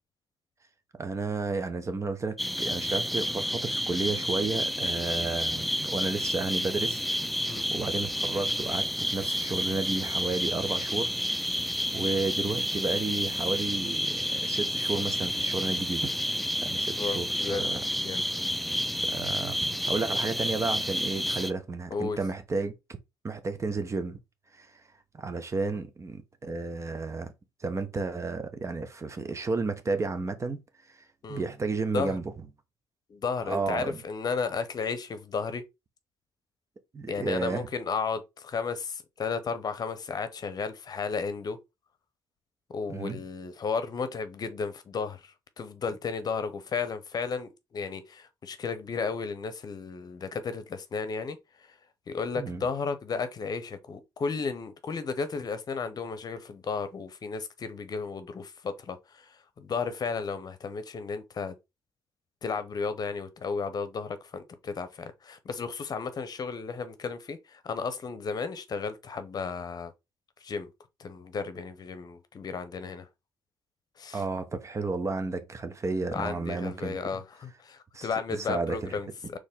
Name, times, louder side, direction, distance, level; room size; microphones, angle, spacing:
voice 1, 1.0-7.4 7.7-11.1 11.9-16.1 16.6-17.8 18.9-22.7 23.2-24.2 24.5-24.8 25.1-27.3 27.6-30.6 30.9-32.2 33.4-34.0 36.9-37.7 42.9-43.2 52.4-52.6 74.1-77.0 77.9-79.0, right 3 dB, 30° right, 1.0 m, -32 dB
sound 1, 2.4-21.5, equal, ahead, 0.4 m, -30 dB
voice 2, 17.0-17.7 18.0-18.2 21.9-22.2 31.2-31.4 31.9-32.2 33.1-35.6 37.1-41.6 42.7-51.7 52.1-61.5 62.4-69.9 70.4-70.7 71.0-73.1 74.0-74.2 76.1-79.4, left 5 dB, 45° left, 0.8 m, -34 dB
4.3 x 3.1 x 3.6 m
supercardioid pair, 65°, 9 cm